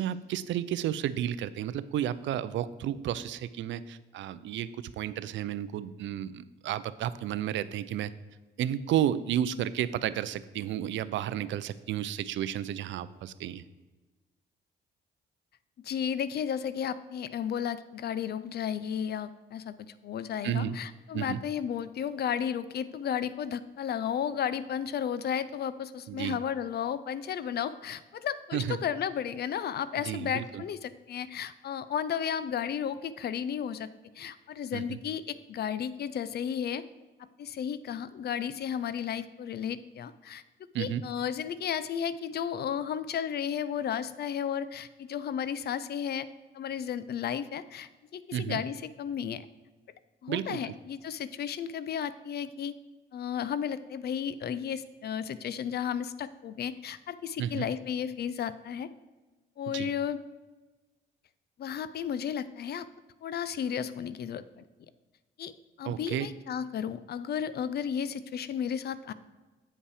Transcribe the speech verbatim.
आप किस तरीके से उससे डील करते हैं? मतलब कोई आपका वॉक थ्रू प्रोसेस है कि मैं अ, ये कुछ पॉइंटर्स हैं मैं इनको उम, आप आपके मन में रहते हैं कि मैं इनको यूज़ करके पता कर सकती हूँ या बाहर निकल सकती हूँ इस सिचुएशन से जहाँ आप फँस गई हैं? जी, देखिए जैसे कि आपने अ, बोला कि गाड़ी रुक जाएगी या ऐसा कुछ हो हुँ, जाएगा, हुँ। तो हुँ, मैं तो हुँ। ये बोलती हूँ गाड़ी रुके तो गाड़ी को धक्का लगाओ, गाड़ी पंचर हो जाए तो वापस उसमें जी। हवा डलवाओ, पंचर बनाओ, मतलब कुछ तो करना पड़ेगा ना, आप जी, ऐसे बैठ तो बिल्कुल। नहीं सकते हैं। अ, ऑन द वे आप गाड़ी रोक के खड़ी नहीं हो सकती और हुँ, हुँ। ज़िंदगी एक गाड़ी के जैसे ही है, आपने सही कहा गाड़ी से हमारी लाइफ़ को रिलेट किया हुँ, क्योंकि हुँ। अ, ज़िंदगी ऐसी है कि जो अ, हम चल रहे हैं वो रास्ता है और ये जो हमारी सांसें हैं, हमारी ज़िन लाइफ है, ये हुँ, किसी हुँ। गाड़ी से कम नहीं है। बट होता बिल्कुल, है, बिल्कुल। ये जो सिचुएशन कभी आती है कि अ, हमें लगता है भई अ, ये स अ, सिचुएशन जहाँ हम स्टक हो गए, हर किसी हुँ, की हुँ। लाइफ में ये फ़ेज़ आता है जी। और वहाँ पे मुझे लगता है आपको थोड़ा सीरियस होने की ज़रूरत पड़ती है, कि अभी ओके। मैं क्या करूँ? अगर अगर ये सिचुएशन मेरे साथ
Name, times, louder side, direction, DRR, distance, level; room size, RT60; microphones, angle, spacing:
voice 1, 0.0-8.1 8.6-13.6 20.4-20.8 21.1-21.4 26.1-26.4 28.5-28.8 30.0-30.6 34.7-35.0 40.7-41.0 48.3-48.6 50.3-50.7 57.4-57.7 59.7-59.9 65.8-66.3, right 11 dB, 70° right, 16 dB, 0.5 m, -32 dB
voice 2, 15.8-33.9 34.1-36.8 37.4-40.4 40.8-46.3 46.5-49.5 50.2-52.7 53.1-58.9 59.6-60.2 61.6-62.8 63.2-64.6 65.4-65.5 65.8-69.1, left 8 dB, 55° left, 15 dB, 0.5 m, -33 dB
8.5 x 5.4 x 4.8 m, 1.2 s
cardioid pair, 90°, 20 cm